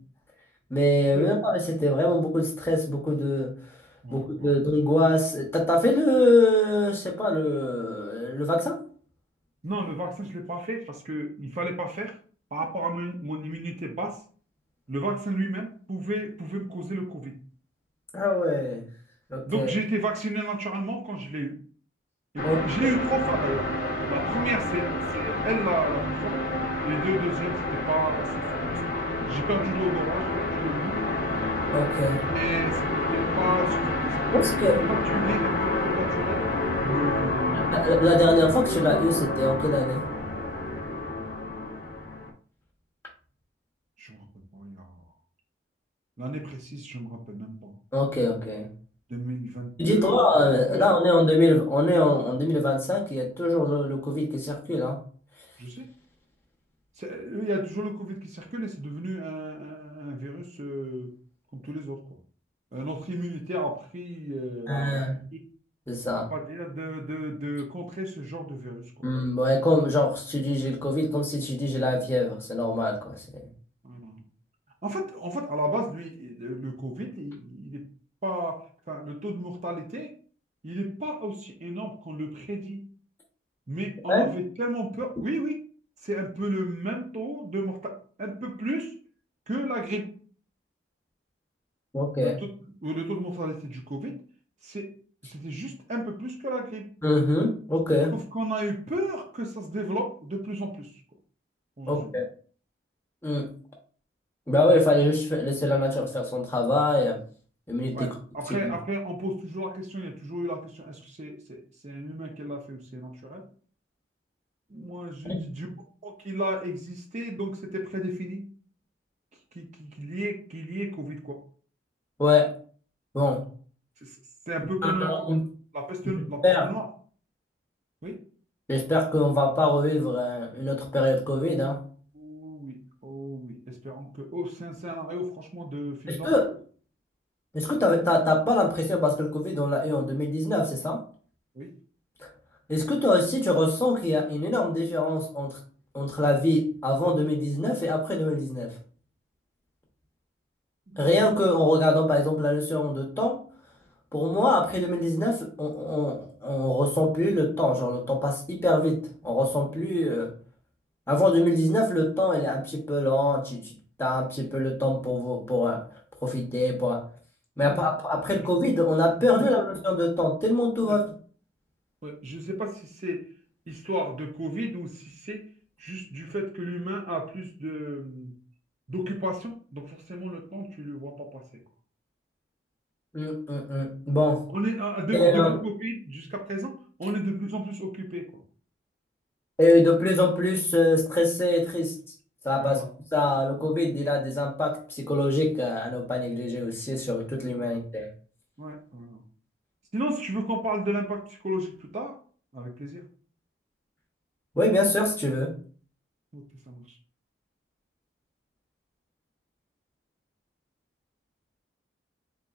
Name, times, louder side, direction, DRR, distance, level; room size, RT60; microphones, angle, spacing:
voice 1, 0.7-3.5 4.1-8.8 18.1-18.8 19.3-19.7 22.4-22.6 31.7-32.2 34.3-34.8 35.2-35.3 37.5-40.0 47.9-48.7 49.8-55.0 64.7-65.2 65.9-66.3 69.0-73.2 84.1-84.3 91.9-92.4 97.0-98.1 101.9-102.3 103.2-103.5 104.5-107.2 107.7-108.1 108.6-108.7 115.3-115.4 122.2-122.5 123.1-123.4 124.8-125.4 126.4-126.7 128.7-131.8 136.1-136.5 137.5-141.0 142.2-142.3 142.7-145.6 145.9-148.7 151.0-153.4 154.1-160.3 161.1-163.7 164.0-165.8 166.2-167.0 167.6-171.0 183.1-184.5 185.1-185.6 189.6-191.9 192.4-192.8 193.1-198.0 204.5-205.5, left 1 dB, 15° left, -1 dB, 0.8 m, -24 dB
voice 2, 4.0-4.5 9.6-12.2 12.5-14.2 14.9-17.4 19.5-21.6 22.3-23.7 24.1-26.4 26.8-28.9 29.3-31.0 32.3-34.3 34.6-36.5 36.8-37.8 44.0-44.2 44.5-45.0 46.2-47.7 49.1-50.2 50.5-51.1 55.6-55.9 57.0-61.1 61.5-62.0 62.7-65.1 66.3-69.1 73.8-74.2 74.8-77.8 78.2-78.6 78.9-80.1 80.6-82.8 83.7-85.6 86.0-88.9 89.5-90.1 92.2-92.5 92.8-94.2 94.6-95.0 95.2-96.9 98.1-100.9 101.8-102.2 107.9-113.4 114.7-115.7 116.0-118.5 119.5-121.4 124.0-124.1 124.5-125.5 125.7-126.9 128.0-128.2 132.1-136.4 141.6-141.7 150.9-151.0 167.6-167.9 168.3-168.5 169.2-169.6 170.8-171.0 172.0-173.2 173.7-175.5 175.8-178.3 178.9-181.4 184.5-188.2 192.5-192.9 197.6-197.7 198.6-199.2 199.9-202.2 202.5-203.0 206.3-206.8, right 1 dB, 40° right, 3 dB, 0.6 m, -32 dB
sound 1, 22.4-42.3, left 2 dB, 50° left, 0.7 m, -28 dB
4.1 x 3.9 x 2.3 m, 0.42 s
head